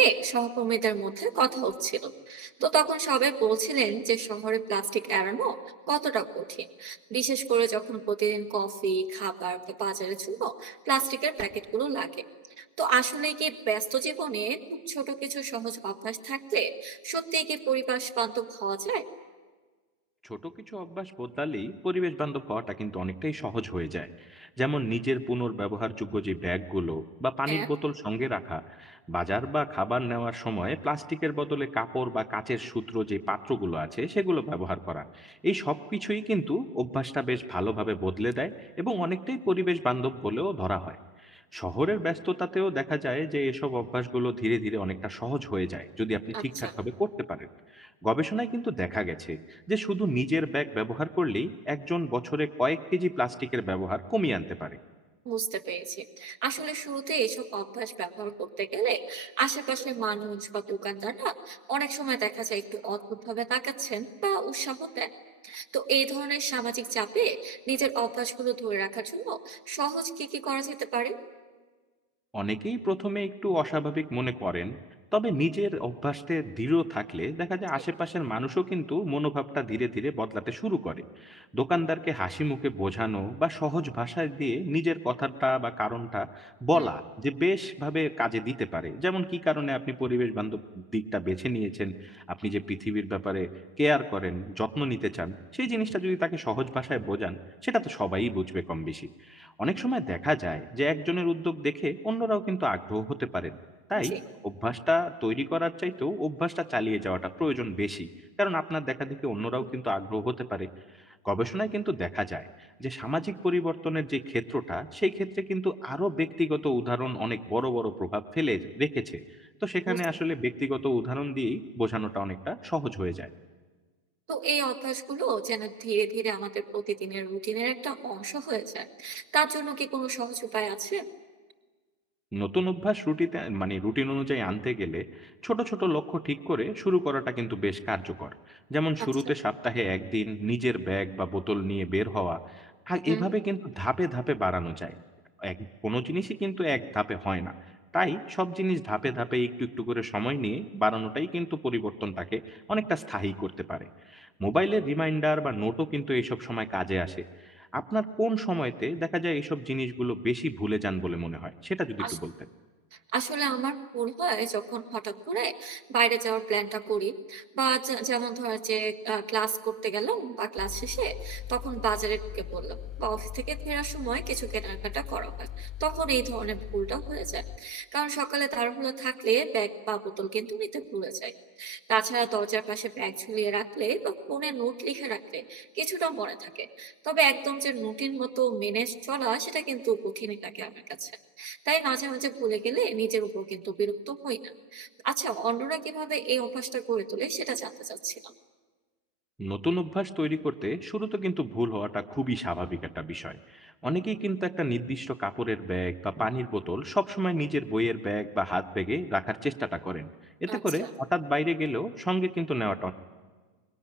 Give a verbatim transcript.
সহকর্মীদের মধ্যে কথা হচ্ছিল। তো তখন সবাই বলছিলেন যে শহরে প্লাস্টিক এড়ানো কতটা কঠিন, বিশেষ করে যখন প্রতিদিন কফি, খাবার বা বাজারের জন্য প্লাস্টিকের প্যাকেটগুলো লাগে। তো আসলে কি ব্যস্ত জীবনে খুব ছোট কিছু সহজ অভ্যাস থাকলে সত্যিই কি পরিবেশ বান্ধব হওয়া যায়? ছোট কিছু অভ্যাস বদলালেই পরিবেশ বান্ধব হওয়াটা কিন্তু অনেকটাই সহজ হয়ে যায়। যেমন নিজের পুনর্ব্যবহারযোগ্য যে ব্যাগগুলো বা পানির হ্যাঁ। বোতল সঙ্গে রাখা, বাজার বা খাবার নেওয়ার সময় প্লাস্টিকের বদলে কাপড় বা কাচের সূত্র যে পাত্রগুলো আছে সেগুলো ব্যবহার করা, এই সব কিছুই কিন্তু অভ্যাসটা বেশ ভালোভাবে বদলে দেয় এবং অনেকটাই পরিবেশ বান্ধব বলেও ধরা হয়। শহরের ব্যস্ততাতেও দেখা যায় যে এসব অভ্যাসগুলো ধীরে ধীরে অনেকটা সহজ হয়ে যায় যদি আপনি আচ্ছা। ঠিকঠাকভাবে করতে পারেন। গবেষণায় কিন্তু দেখা গেছে যে শুধু নিজের ব্যাগ ব্যবহার করলেই একজন বছরে কয়েক কেজি প্লাস্টিকের ব্যবহার কমিয়ে আনতে পারে। বুঝতে পেরেছি। আসলে শুরুতে এসব অভ্যাস ব্যবহার করতে গেলে আশেপাশের মানুষ বা দোকানদাররা অনেক সময় দেখা যায় একটু অদ্ভুত ভাবে তাকাচ্ছেন বা উৎসাহ দেন। তো এই ধরনের সামাজিক চাপে নিজের অভ্যাসগুলো ধরে রাখার জন্য সহজ কি কি করা যেতে পারে? অনেকেই প্রথমে একটু অস্বাভাবিক মনে করেন, তবে নিজের অভ্যাসে দৃঢ় থাকলে দেখা যায় জি। আশেপাশের মানুষও কিন্তু মনোভাবটা ধীরে ধীরে বদলাতে শুরু করে। দোকানদারকে হাসি মুখে বোঝানো বা সহজ ভাষায় দিয়ে নিজের কথাটা বা কারণটা হুম। বলা যে বেশ ভাবে কাজে দিতে পারে। যেমন কি কারণে আপনি পরিবেশ বান্ধব দিকটা বেছে নিয়েছেন, আপনি যে পৃথিবীর ব্যাপারে কেয়ার করেন, যত্ন নিতে চান, সেই জিনিসটা যদি তাকে সহজ ভাষায় বোঝান, সেটা তো সবাই বুঝবে কম বেশি। অনেক সময় দেখা যায় যে একজনের উদ্যোগ দেখে অন্যরাও কিন্তু আগ্রহ হতে পারেন। তাই জি। অভ্যাসটা তৈরি করার চাইতেও অভ্যাসটা চালিয়ে যাওয়াটা প্রয়োজন বেশি। কারণ আপনার দেখা দেখি অন্যরাও কিন্তু আগ্রহ হতে পারে। গবেষণায় কিন্তু দেখা যায় যে সামাজিক পরিবর্তনের যে ক্ষেত্রটা, সেই ক্ষেত্রে কিন্তু আরো ব্যক্তিগত উদাহরণ অনেক বড় বড় প্রভাব ফেলে রেখেছে। তো সেখানে বুঝতে। আসলে ব্যক্তিগত উদাহরণ দিয়েই বোঝানোটা অনেকটা সহজ হয়ে যায়। তো এই অভ্যাসগুলো যেন ধীরে ধীরে আমাদের প্রতিদিনের রুটিনের একটা অংশ হয়ে যায়, তার জন্য কি কোনো সহজ উপায় আছে? নতুন অভ্যাস রুটিতে মানে রুটিন অনুযায়ী আনতে গেলে ছোট ছোট লক্ষ্য ঠিক করে শুরু করাটা কিন্তু বেশ কার্যকর। যেমন আচ্ছা। শুরুতে সপ্তাহে একদিন নিজের ব্যাগ বা বোতল নিয়ে বের হওয়া। আর হুম। এভাবে কিন্তু ধাপে ধাপে বাড়ানো যায়। এক কোনো জিনিসই কিন্তু এক ধাপে হয় না। তাই সব জিনিস ধাপে ধাপে একটু একটু করে সময় নিয়ে বাড়ানোটাই কিন্তু পরিবর্তনটাকে অনেকটা স্থায়ী করতে পারে। মোবাইলের রিমাইন্ডার বা নোটও কিন্তু এইসব সময় কাজে আসে। আপনার কোন সময়তে দেখা যায় এইসব জিনিসগুলো বেশি ভুলে যান বলে মনে হয়? সেটা যদি একটু বলতেন। আসলে আমার ভুল হয় যখন হঠাৎ করে বাইরে যাওয়ার প্ল্যানটা করি, বা যে- যেমন ধর যে আহ, ক্লাস করতে গেলাম বা ক্লাস শেষে তখন বাজারে ঢুকে পড়লাম, বা অফিস থেকে ফেরার সময় কিছু কেনাকাটা করা হয়, তখন এই ধরনের ভুলটা হয়ে যায়। কারণ সকালে তাড়াহুড়ো থাকলে ব্যাগ বা বোতল কিন্তু নিতে ভুলে যাই। তাছাড়া দরজার পাশে ব্যাগ ঝুলিয়ে রাখলে বা ফোনে নোট লিখে রাখলে কিছুটা মনে থাকে। তবে একদম যে রুটিন মতো মেনে চলা সেটা কিন্তু কঠিনই লাগে আমার কাছে। তাই মাঝে, মাঝে ভুলে গেলে নিজের উপর কিন্তু বিরক্ত হই না। আচ্ছা, অন্যরা কিভাবে এই অভ্যাসটা গড়ে তোলে সেটা জানতে চাচ্ছিলাম। নতুন অভ্যাস তৈরি করতে শুরুতে কিন্তু ভুল হওয়াটা খুবই স্বাভাবিক একটা বিষয়। অনেকেই কিন্তু একটা নির্দিষ্ট কাপড়ের ব্যাগ বা পানির বোতল সবসময় নিজের বইয়ের ব্যাগ বা হাত ব্যাগে রাখার চেষ্টাটা করেন। এতে করে আচ্ছা। হঠাৎ বাইরে গেলেও সঙ্গে কিন্তু নেওয়াটা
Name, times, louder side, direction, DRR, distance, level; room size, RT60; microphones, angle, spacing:
voice 1, 0.0-5.6 5.9-12.2 12.6-19.0 27.5-27.7 46.3-46.7 55.2-65.1 65.4-71.2 86.7-86.8 104.1-104.2 119.9-120.0 124.3-131.1 143.1-143.3 162.0-162.2 163.1-181.3 181.6-190.7 191.0-191.1 191.4-194.4 194.7-198.3 210.5-210.9, right 6 dB, 45° right, 13 dB, 1.6 m, -30 dB
voice 2, 20.2-41.0 41.2-47.5 47.7-54.8 72.3-74.8 75.1-90.6 90.9-93.5 93.8-103.6 103.9-104.1 104.4-108.1 108.4-110.7 111.1-123.3 132.3-144.9 145.4-145.6 145.8-147.5 147.9-162.3 199.4-210.1 210.4-212.9, equal, 5° right, 12 dB, 1.1 m, -29 dB
Mechanical fan, 170.6-177.6, left 12 dB, 15° left, 1.3 m, -39 dB
24.5 x 21.5 x 9.9 m, 1.3 s
figure-of-eight pair, 90°, 0 cm